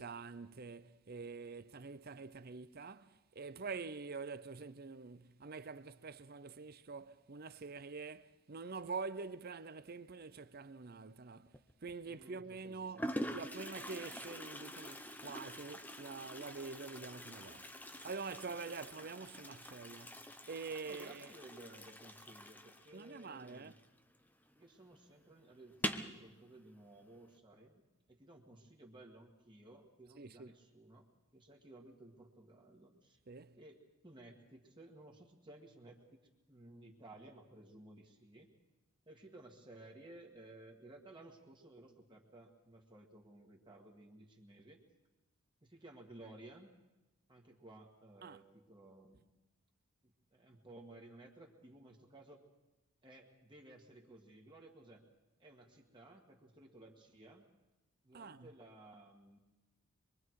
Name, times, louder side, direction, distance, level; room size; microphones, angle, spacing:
voice 1, 0.0-17.7 18.0-21.4 22.9-23.7 30.2-30.5 33.3-33.6 48.2-48.4 58.1-58.5, right 4 dB, 45° right, 0.6 m, -46 dB
Toilet flush, 11.5-11.9 12.7-12.8 13.0-24.3 24.5-24.6 24.9-25.0 25.7-26.2, equal, 10° left, 0.7 m, -45 dB
voice 2, 12.1-13.1 20.9-23.7 24.5-27.8 28.1-33.2 33.6-33.8 34.0-38.5 39.1-44.8 45.6-46.7 47.3-49.2 50.0-52.4 53.0-55.0 55.4-57.5 58.0-59.4, right 1 dB, 20° right, 1.8 m, -57 dB
25.0 x 23.0 x 4.7 m
head